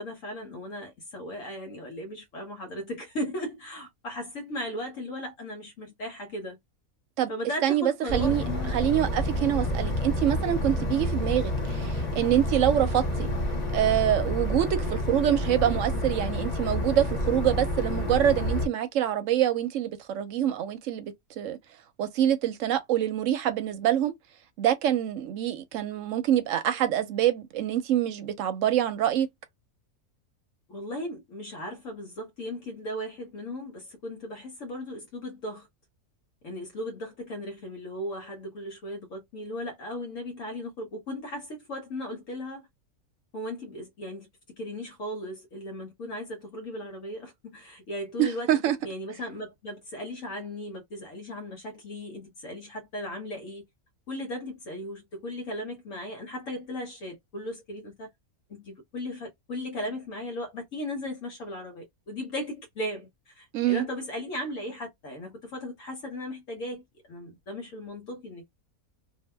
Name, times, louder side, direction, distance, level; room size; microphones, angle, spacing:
voice 1, 0.0-6.6 7.3-8.8 30.7-35.7 36.4-42.7 43.3-44.3 44.6-48.5 48.8-53.6 54.1-58.1 58.5-68.5, left 1 dB, 65° left, 1.2 m, -37 dB
voice 2, 7.6-8.4 8.7-13.0 13.7-21.6 22.0-24.1 24.6-29.3 48.2-48.8 63.5-63.8, right 11 dB, 70° right, 0.9 m, -25 dB
sound 1, 8.1-18.7, left 1 dB, 30° left, 1.3 m, -29 dB
2.7 x 2.3 x 3.2 m
omnidirectional pair, 1.5 m